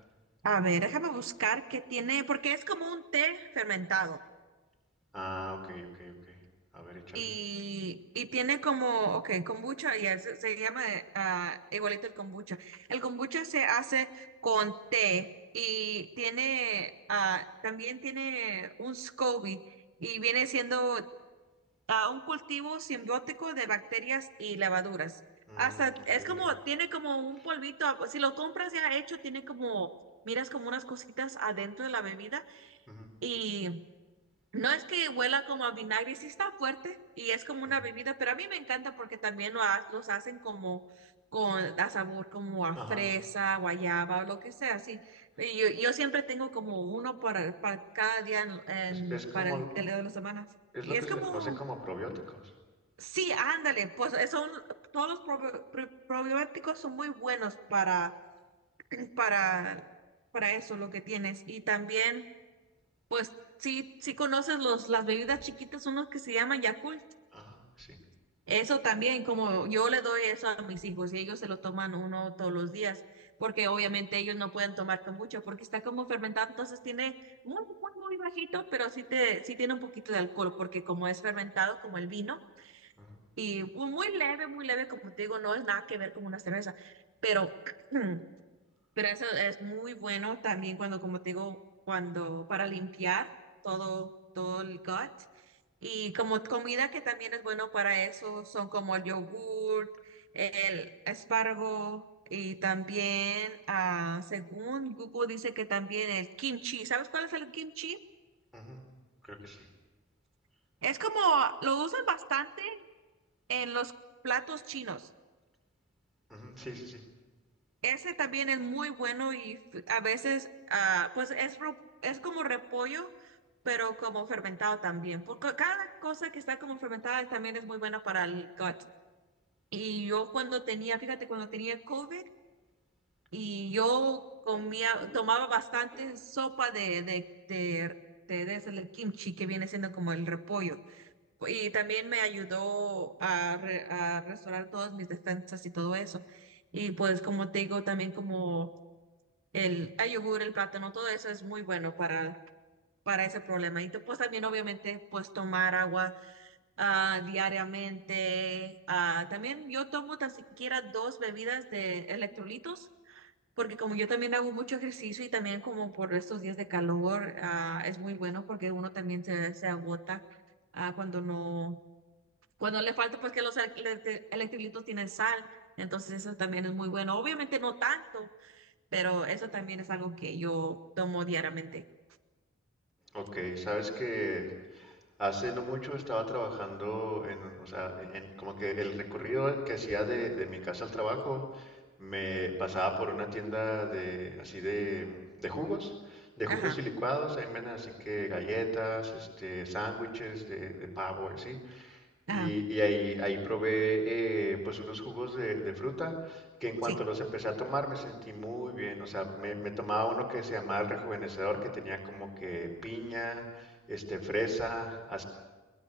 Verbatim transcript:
A ver, déjame buscar qué tiene, porque es como un té fermentado. Ah, ok, ok, ok. A ver, échale. Y, y tiene como, ok, kombucha, ya se, se llama ah, igualito el kombucha. El kombucha se hace con té y tiene, ah, también tiene un SCOBY y viene siendo ah, un cultivo simbiótico de bacterias y levaduras. Hasta, Mm, ok. es como, tiene como un polvito, si lo compras ya hecho, tiene como, miras como unas cositas adentro de la bebida Ujú. y no es que huela como a vinagre, sí está fuerte y es como una bebida, pero a mí me encanta porque también lo ha- los hacen como con a sabor como a Ajá. fresa, guayaba o lo que sea, así. Y yo, yo siempre tengo como uno para, para cada día en- Es, es en- para el, el como, de las semanas. es Y lo que es se le conoce como, como probióticos. sí, ándale, pues son, todos los probi- pro- probióticos son muy buenos para, para, para eso, lo que tienes. Y también... Pues sí, sí conoces los, las bebidas chiquitas, unos que se llaman Yakult. Ajá, sí. Eso también, como yo le doy eso a mis hijos y ellos se lo toman uno todos los días, porque obviamente ellos no pueden tomar kombucha porque está como fermentado, entonces tiene muy, muy, muy bajito, pero sí, te, sí tiene un poquito de alcohol, porque como es fermentado como el vino, Ujú. y muy leve, muy leve, como te digo, no es nada que ver como una cerveza, pero Pero eso es muy bueno también cuando, como te digo, cuando para limpiar todo, todo el gut. Y como comida que también es bueno para eso, son como el yogurt, el espárrago y también, ah, según Google dice que también el kimchi. ¿Sabes cuál es el kimchi? Ujú. Creo que sí. Es como, lo usan bastante en los platos chinos. Ujú. Sí, sí, sí. Ese también es muy bueno y f- a veces, ah, pues es, ro- es como repollo, pero como fermentado también. Porque cada cosa que está como fermentada también es muy buena para el gut. Y yo cuando tenía, fíjate, cuando tenía COVID y yo comía, tomaba bastante sopa de, de, de, de, de ese, el kimchi, que viene siendo como el repollo. Y también me ayudó a, re- a restaurar todas mis defensas y todo eso. Y pues como te digo, también como el, el yogur, el plátano, todo eso es muy bueno para, para ese problema. Y tú, pues también obviamente pues tomar agua ah, diariamente. Ah, también yo tomo tan siquiera dos bebidas de electrolitos. Porque como yo también hago mucho ejercicio y también como por estos días de calor, ah, es muy bueno porque uno también se, se agota ah, cuando no, cuando le falta, pues que los ele- electrolitos tienen sal, entonces eso también es muy bueno. Obviamente no tanto, pero eso también es algo que yo tomo diariamente. Ok, sabes que hace no mucho estaba trabajando en, o sea, en, como que el recorrido que hacía de, de mi casa al trabajo me pasaba por una tienda de, así de, de jugos, de jugos y Ajá, licuados, ahí venden así que galletas, este, sándwiches de, de pavo, y así. ajá, Y, y ahí, ahí probé eh, pues unos jugos de, de fruta que en cuanto sí, los empecé a tomar me sentí muy bien. O sea, me, me tomaba uno que se llamaba el rejuvenecedor que tenía como que piña, este, fresa,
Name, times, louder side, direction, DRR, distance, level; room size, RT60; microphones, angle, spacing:
voice 1, 0.4-4.2 7.1-15.3 15.5-19.6 20.0-21.1 21.9-25.2 25.6-29.9 30.2-32.8 33.2-33.8 34.5-40.8 41.3-50.5 50.8-51.6 53.0-54.6 54.9-58.1 58.9-59.8 60.3-62.2 63.1-63.3 63.6-67.0 68.5-77.1 77.4-82.7 83.4-86.9 87.2-87.5 87.9-88.2 89.0-91.6 91.9-93.3 93.6-95.1 95.8-102.0 102.3-108.0 110.8-112.8 113.5-113.9 114.2-115.1 117.8-121.8 122.0-123.1 123.6-128.8 129.7-132.2 133.3-137.2 137.5-137.9 138.3-141.1 141.4-148.7 149.5-152.4 153.1-156.5 156.8-163.3 163.6-170.2 170.7-171.8 172.6-175.5 175.8-178.6 178.9-181.8 196.5-196.8 202.3-202.6 206.9-207.0, right 5 dB, 80° right, 12 dB, 0.8 m, -32 dB
voice 2, 5.1-6.4 6.7-7.3 25.5-25.8 26.2-26.3 32.9-33.1 42.7-43.0 48.9-49.7 50.7-52.4 67.3-68.0 83.0-83.1 108.5-108.8 109.3-109.6 116.3-117.0 134.5-134.6 135.0-135.1 183.1-184.9 185.2-202.0 202.3-215.2, equal, ahead, 0 dB, 4.6 m, -35 dB
22.0 x 21.0 x 8.2 m, 1.2 s
head